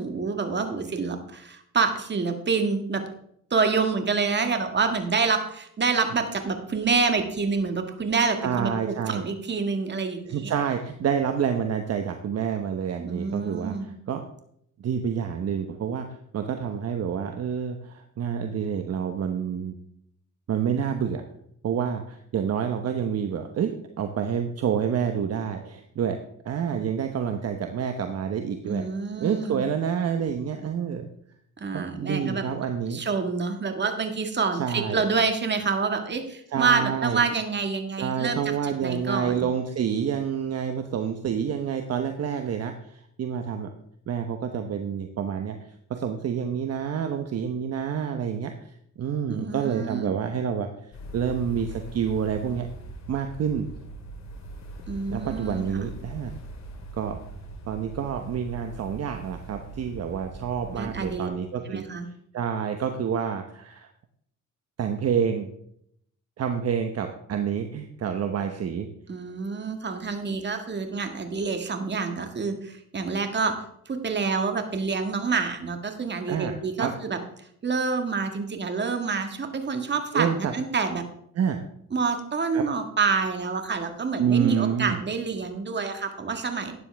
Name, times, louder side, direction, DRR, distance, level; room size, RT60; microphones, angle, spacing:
voice 1, 0.0-3.0 3.5-10.5 13.0-13.9 28.7-29.7 31.6-32.4 32.9-39.5 49.3-50.2 54.9-55.9 60.8-61.3 61.7-62.1 69.1-73.5 73.9-77.2 77.6-81.0 81.9-86.7, right 4 dB, 35° right, 6 dB, 1.8 m, -27 dB
voice 2, 8.4-9.2 10.3-14.2 14.8-16.1 16.3-19.7 20.5-21.2 21.6-26.2 26.4-28.8 29.2-31.0 31.7-33.0 34.6-35.0 36.5-37.2 38.0-43.7 44.1-45.6 45.9-48.5 49.0-50.7 51.1-52.7 53.1-53.7 55.1-56.3 56.9-57.2 57.7-61.8 62.3-63.9 64.8-65.5 66.4-68.9 76.3-76.9 80.1-80.5 81.4-81.6 82.5-82.6 84.2-85.0, right 7 dB, 55° right, 6 dB, 1.0 m, -28 dB
sound 1, 50.9-61.2, right 2 dB, 60° left, 2.6 m, -41 dB
12.5 x 9.6 x 3.5 m, 0.70 s
cardioid pair, 90°, 30 cm